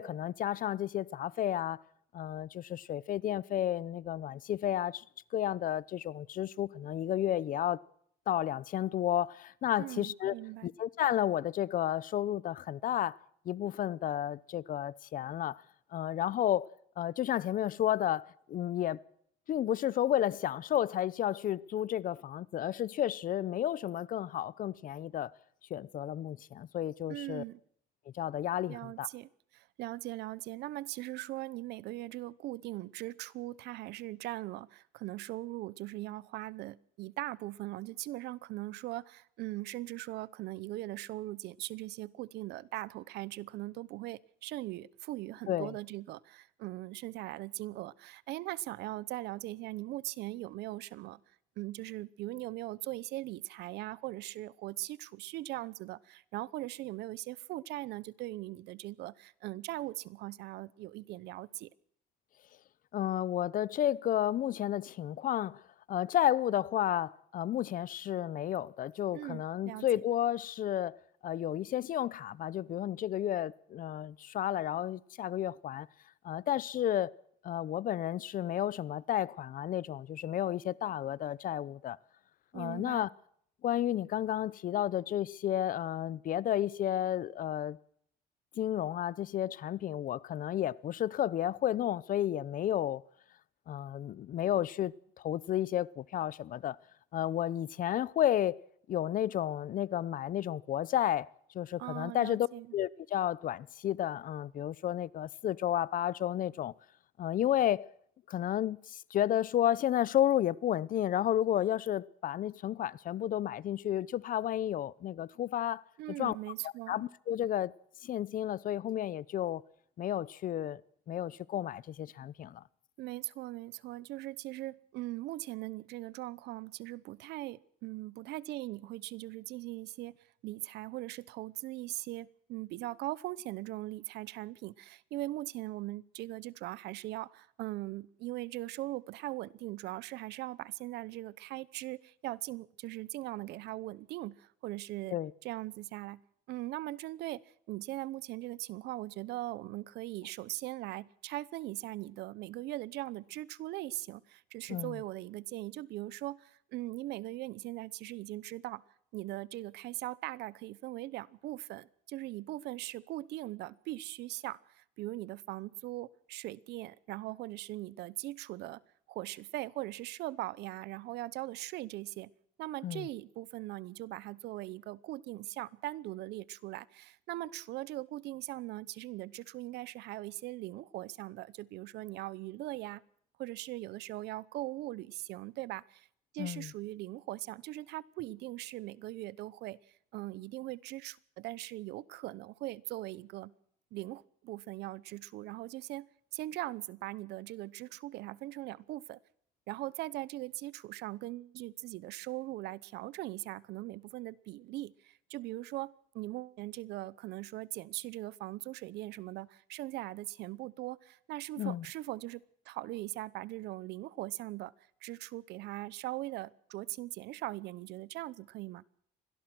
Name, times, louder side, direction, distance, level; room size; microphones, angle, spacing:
voice 1, 0.0-1.8 2.1-5.0 5.3-7.8 8.3-10.3 10.6-13.2 13.4-15.6 15.9-16.7 17.0-19.0 19.5-25.3 25.7-27.4 28.1-29.1 45.5-45.7 62.9-65.6 65.9-71.0 71.2-75.9 76.2-77.1 77.4-82.0 82.5-83.1 83.6-87.8 88.6-93.0 93.7-96.8 97.1-101.3 101.5-102.5 102.7-106.7 107.2-107.9 108.3-115.8 116.2-116.3 116.6-117.7 118.0-119.6 120.0-120.8 121.1-122.6 145.1-145.3 154.7-155.0 172.8-173.1 186.4-186.7 211.6-211.8, left 11 dB, 55° left, 0.8 m, -32 dB
voice 2, 9.8-10.7 27.1-27.6 28.7-51.2 51.6-61.7 69.1-69.9 82.5-83.1 101.8-102.7 116.0-117.1 123.0-130.2 130.4-145.2 145.4-146.2 146.5-147.4 147.7-158.8 159.1-168.8 169.1-172.3 172.6-183.0 183.4-186.1 186.3-189.8 190.1-193.5 193.9-196.1 196.3-199.2 199.7-214.7 215.0-218.8, right 17 dB, 80° right, 0.9 m, -40 dB
25.0 x 18.5 x 6.1 m
cardioid pair, 110°, 17 cm